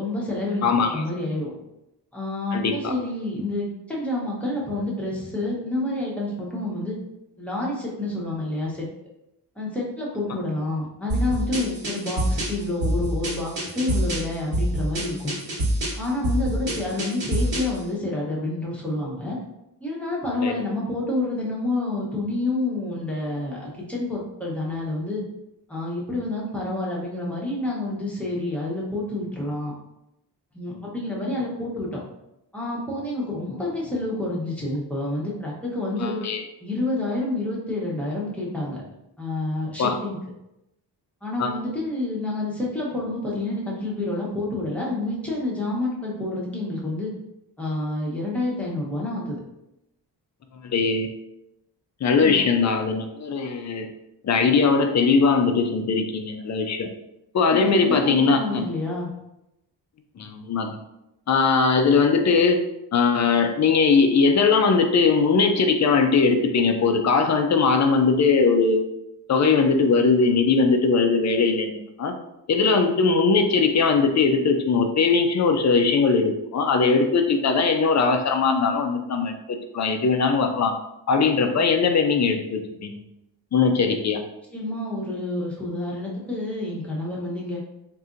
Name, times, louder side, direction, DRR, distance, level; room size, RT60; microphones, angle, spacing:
voice 1, 0.0-0.6 0.9-1.5 2.1-6.9 7.4-8.9 9.6-15.3 16.0-19.4 19.8-25.2 25.7-29.8 30.5-32.0 32.5-36.2 36.6-38.8 39.2-40.2 41.2-47.1 47.6-49.4 52.2-52.4 57.5-59.1 84.5-87.6, left 2 dB, 5° left, -5 dB, 0.8 m, -28 dB
voice 2, 0.6-1.0 2.5-2.9 20.4-20.5 30.7-30.8 36.0-36.4 39.8-39.9 41.4-41.5 50.6-51.1 52.0-53.9 54.2-56.9 57.3-58.6 60.2-60.8 61.3-62.6 62.9-68.9 69.3-72.1 72.5-80.7 81.1-83.0 83.5-84.2, left 4 dB, 45° left, 6 dB, 0.4 m, -20 dB
sound 1, 11.1-17.8, right 1 dB, 80° right, 1.4 m, -26 dB
4.1 x 2.7 x 2.5 m, 0.87 s
wide cardioid pair, 145°, 42 cm